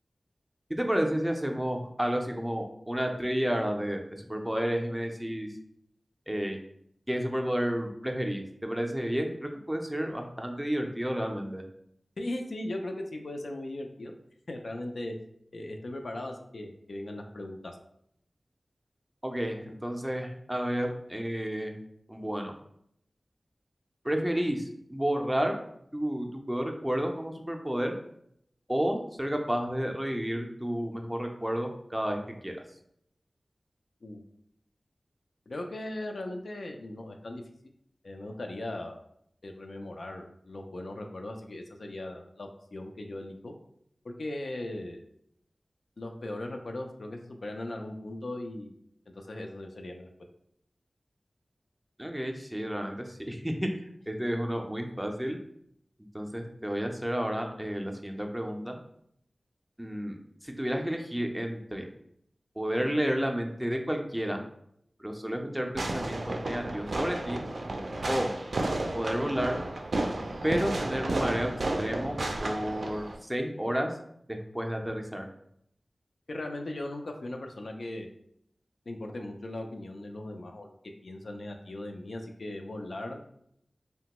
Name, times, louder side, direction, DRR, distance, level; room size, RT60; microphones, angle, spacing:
voice 1, 0.7-4.0 4.3-5.5 6.3-6.6 7.1-11.6 19.2-21.7 22.1-22.5 24.0-25.6 25.9-28.0 28.7-32.6 52.0-53.7 54.1-55.4 56.1-58.8 59.8-60.2 60.4-61.9 62.6-64.4 65.0-67.4 68.1-68.3 68.9-69.6 70.4-71.5 71.8-74.0 74.3-75.3, equal, 10° right, 3 dB, 0.4 m, -31 dB
voice 2, 12.2-14.1 14.5-15.1 15.5-17.8 34.0-34.2 35.5-37.4 38.0-39.0 39.4-43.5 44.0-45.0 46.0-48.7 49.1-50.1 76.3-78.1 78.9-80.7 81.0-83.2, left 1 dB, 80° left, 3 dB, 0.3 m, -38 dB
Fireworks, 65.8-73.2, right 2 dB, 75° right, 0.3 m, -32 dB
2.9 x 2.2 x 2.8 m, 0.71 s
wide cardioid pair, 55°, 0 cm